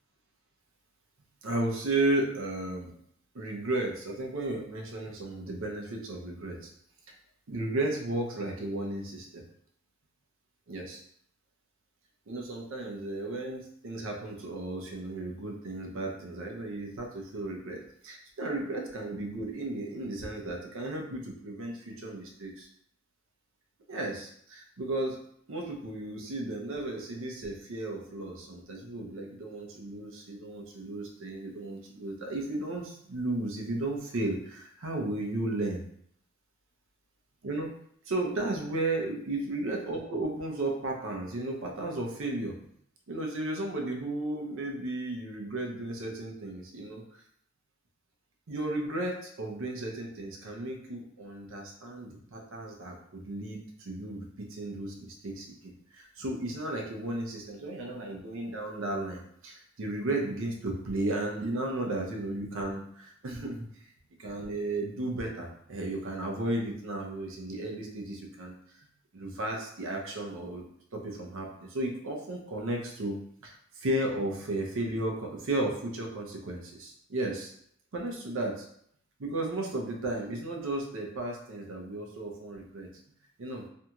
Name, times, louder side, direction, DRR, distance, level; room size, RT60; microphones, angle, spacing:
voice 1, 1.4-2.9 3.3-6.7 7.5-9.4 10.7-11.0 12.3-22.7 23.9-25.2 25.5-35.8 37.4-37.7 38.1-42.5 43.1-47.2 48.5-54.2 54.5-63.7 64.2-68.9 69.1-70.6 70.9-77.5 77.9-78.7 79.2-82.9 83.4-83.6, right 2 dB, 65° right, 1 dB, 0.6 m, -34 dB
2.6 x 2.3 x 2.8 m, 0.67 s
head